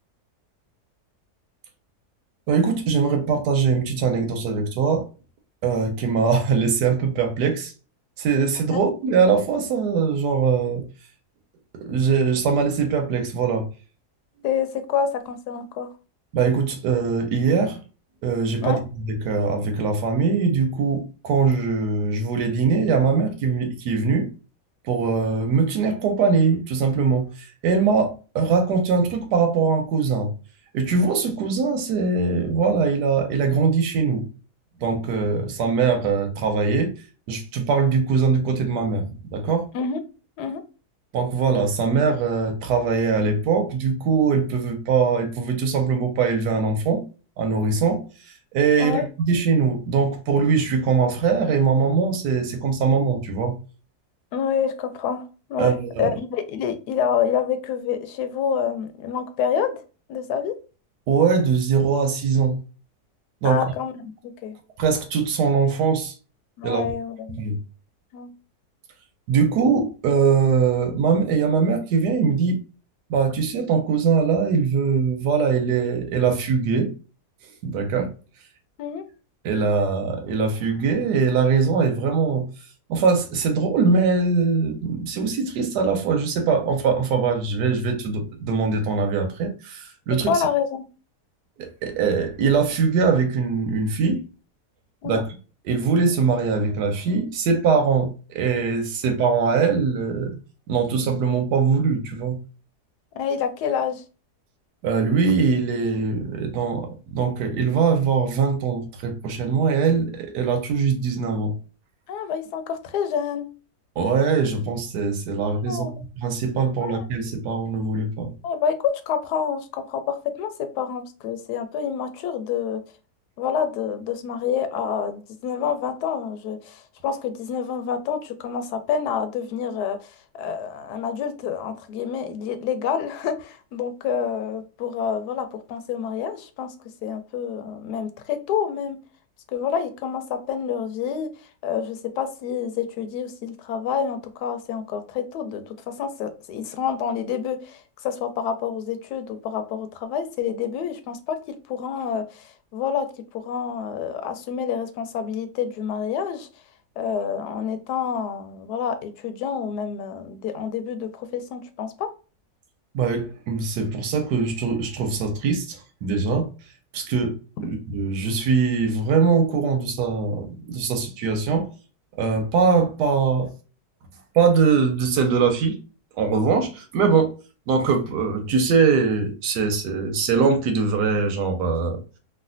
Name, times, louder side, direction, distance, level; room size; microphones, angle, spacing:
voice 1, 2.5-5.1 5.6-7.7 8.2-10.8 11.8-13.7 16.3-17.8 18.2-24.3 24.8-30.3 30.7-34.3 34.8-36.9 37.3-39.7 41.1-47.0 47.4-48.0 48.5-53.6 55.6-56.1 61.1-62.6 63.4-63.6 64.8-66.1 66.6-66.8 67.4-67.6 69.3-72.6 73.1-76.9 77.6-78.1 79.4-82.5 82.9-90.4 91.6-94.2 95.0-95.3 95.6-100.4 100.7-102.4 104.8-111.5 114.0-115.9 116.2-118.3 162.9-166.5 166.9-171.7 172.2-173.5 174.3-175.8 176.2-177.3 177.7-182.0, right 5 dB, 90° right, 1.2 m, -22 dB
voice 2, 14.4-15.9 18.6-18.8 39.7-40.0 40.4-40.6 48.8-49.0 54.3-59.8 60.1-60.5 63.4-64.0 64.4-64.6 66.6-67.4 68.1-68.3 78.8-79.0 90.3-90.8 95.0-95.2 103.1-104.0 112.1-113.5 115.4-115.9 116.8-117.1 118.4-122.8 123.4-136.7 137.0-139.0 139.5-153.1 153.3-156.5 157.0-162.1, left 7 dB, 80° left, 1.1 m, -28 dB
3.2 x 2.4 x 2.5 m
omnidirectional pair, 1.7 m